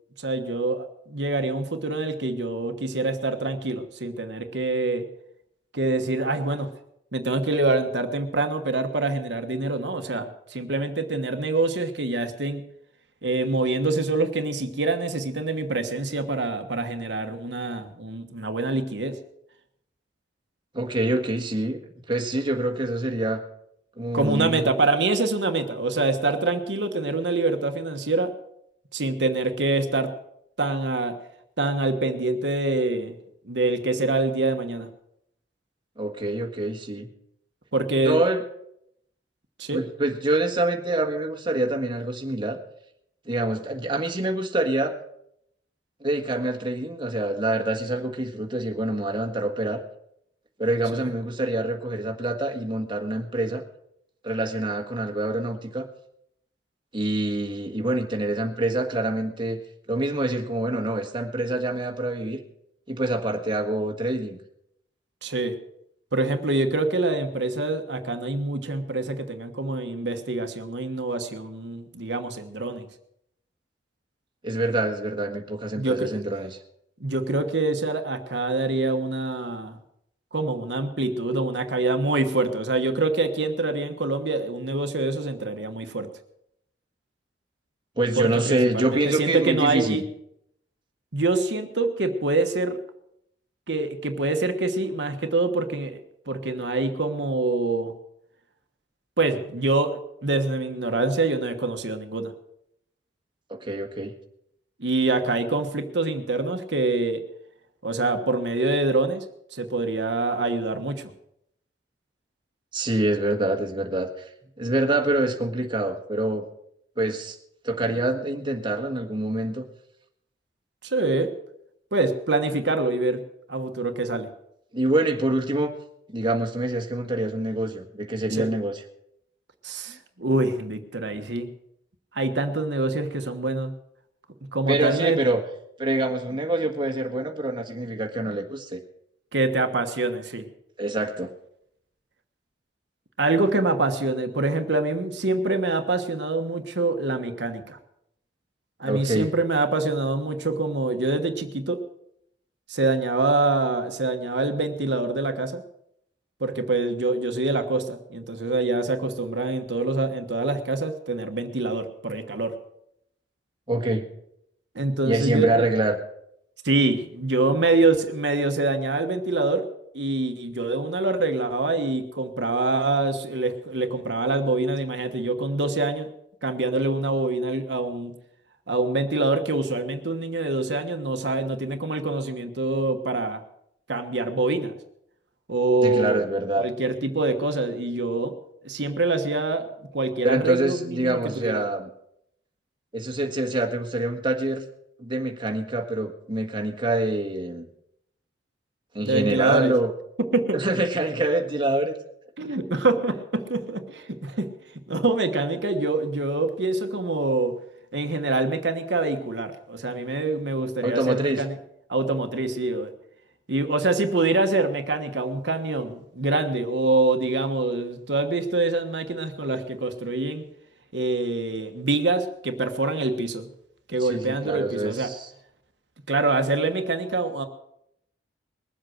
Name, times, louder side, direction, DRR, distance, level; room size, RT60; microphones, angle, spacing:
voice 1, 0.2-5.0 5.7-6.7 7.1-12.6 13.2-19.2 24.1-28.3 28.9-30.1 30.6-31.1 31.6-33.2 33.4-34.9 37.7-38.2 39.6-39.8 50.9-51.1 65.2-65.6 66.1-72.9 75.7-76.2 77.0-79.8 80.3-86.1 88.2-90.0 91.1-92.8 93.7-96.0 96.3-97.9 99.2-102.3 104.8-107.2 107.8-109.2 109.5-111.1 120.8-121.3 121.9-123.2 123.5-124.3 128.3-128.5 129.6-131.5 132.1-133.7 134.5-135.2 139.3-140.4 143.2-147.8 148.8-151.8 152.7-155.6 156.4-162.5 164.7-165.6 166.6-169.6 169.9-176.1 176.4-178.1 178.7-183.4 183.9-184.8 185.5-186.2 186.6-188.3 188.6-189.7 189.9-191.6 199.0-199.7 200.3-200.6 202.4-204.5 204.9-207.5 207.9-211.5 211.9-212.9 213.5-220.4 220.9-223.5 223.9-225.1 226.1-227.4, right 2 dB, 75° right, 7 dB, 1.3 m, -25 dB
voice 2, 20.7-21.8 22.1-23.4 24.0-24.7 36.0-37.1 38.0-38.4 39.7-42.6 43.2-45.0 46.0-49.8 50.6-53.6 54.2-55.9 56.9-59.6 59.9-62.4 62.9-64.4 74.4-76.6 88.0-90.0 103.5-104.1 112.7-114.3 114.6-116.4 117.0-117.4 117.6-119.7 124.7-125.7 126.1-128.8 134.7-135.4 135.8-138.8 140.8-141.3 148.8-149.3 163.7-164.1 165.0-166.0 185.8-186.7 190.2-191.9 192.9-194.7 195.0-197.7 198.9-199.9 200.5-201.9 210.8-211.4 224.0-225.3, right 1 dB, 30° right, 2 dB, 1.6 m, -26 dB
21.0 x 7.8 x 6.4 m, 0.76 s
head